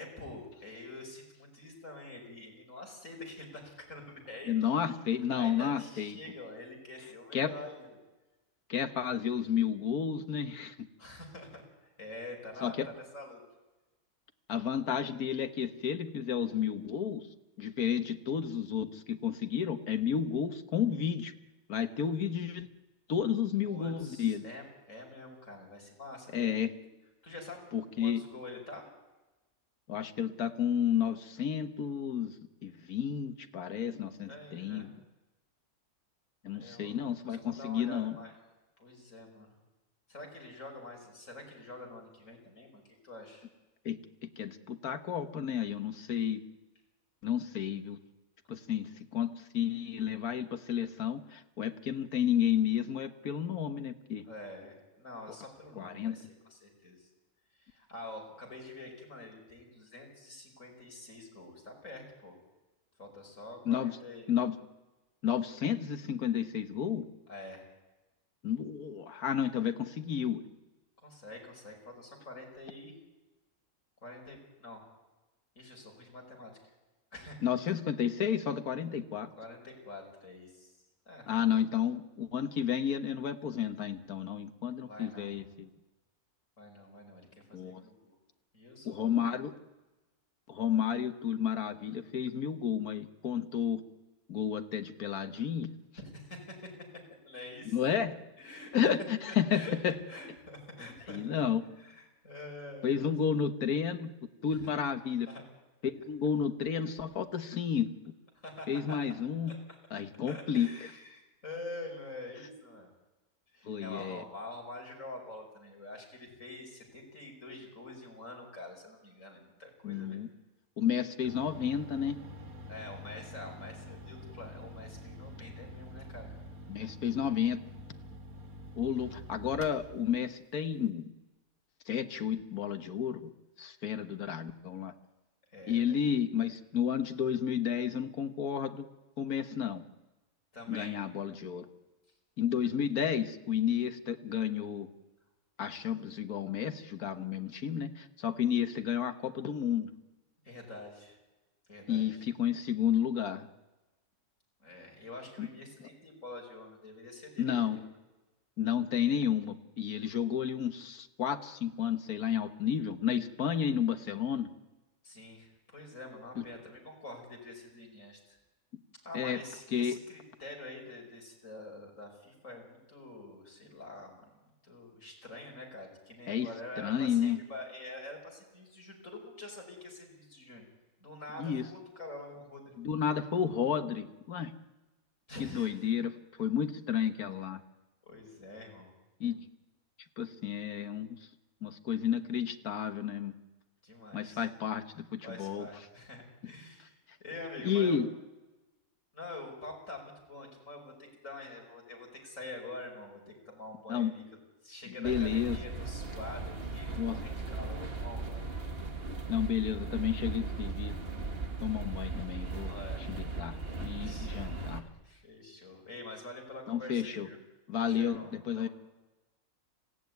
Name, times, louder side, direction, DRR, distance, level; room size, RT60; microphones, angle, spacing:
voice 1, 0.0-5.0 5.3-8.0 11.0-13.4 23.6-26.8 27.2-28.9 34.3-34.9 36.5-37.0 37.2-38.3 38.8-39.5 40.1-43.5 54.2-57.1 57.6-62.3 63.0-64.3 67.3-67.6 71.0-73.0 74.0-74.8 75.6-76.6 77.1-77.4 79.4-80.7 81.1-81.3 84.8-85.4 86.6-88.1 88.5-89.2 96.1-96.7 97.2-97.8 98.4-98.7 99.5-101.4 101.8-103.1 105.3-105.4 108.4-109.0 109.5-112.9 113.5-120.2 122.7-126.3 135.5-136.0 140.5-140.9 150.4-151.2 151.7-152.2 154.6-157.9 165.0-168.4 169.0-174.3 174.6-180.7 181.0-182.8 185.3-185.8 188.0-188.9 193.8-194.5 195.2-198.0 199.1-204.2 204.6-208.6 212.6-213.1 214.0-214.5 215.0-217.4 217.8-218.7, left 2 dB, 60° left, 1 dB, 5.8 m, -46 dB
voice 2, 4.5-6.2 7.3-7.5 8.7-10.9 12.6-12.9 14.5-17.2 17.6-21.3 21.7-22.7 23.1-24.5 26.3-26.7 27.7-28.2 29.9-32.4 32.6-34.9 36.4-38.2 43.8-44.0 44.4-46.4 47.2-48.0 48.5-54.3 55.8-56.2 63.6-64.0 64.3-64.6 65.2-67.1 68.4-70.4 77.4-79.3 81.3-85.7 87.5-87.8 88.8-89.5 90.5-93.8 94.3-95.7 97.7-98.2 98.7-100.0 101.1-101.6 102.8-104.1 104.4-105.3 105.8-107.9 108.7-109.5 109.9-110.7 113.6-114.2 119.8-120.3 120.8-122.2 126.7-127.6 128.8-131.1 131.9-133.3 133.6-134.9 135.7-138.9 139.2-139.8 140.7-141.6 142.4-144.9 145.6-149.9 151.9-153.5 155.4-155.5 157.4-157.8 158.6-164.5 166.4-166.5 169.1-169.4 169.7-170.0 176.3-176.5 176.8-177.4 181.4-181.7 182.8-184.5 185.4-187.6 189.2-189.4 190.2-191.2 191.6-193.3 194.1-195.7 196.4-196.5 197.6-198.1 203.9-204.1 205.0-205.6 207.0-207.2 209.3-211.0 211.6-212.7 213.1-214.8 216.7-217.3 217.7-218.7, left 9 dB, 80° left, 9 dB, 1.7 m, -31 dB
sound 1, 121.2-130.2, equal, 75° right, 2.3 m, -47 dB
sound 2, 205.0-214.8, right 3 dB, 40° right, 2.1 m, -38 dB
26.0 x 16.5 x 9.5 m, 1.1 s
omnidirectional pair, 1.5 m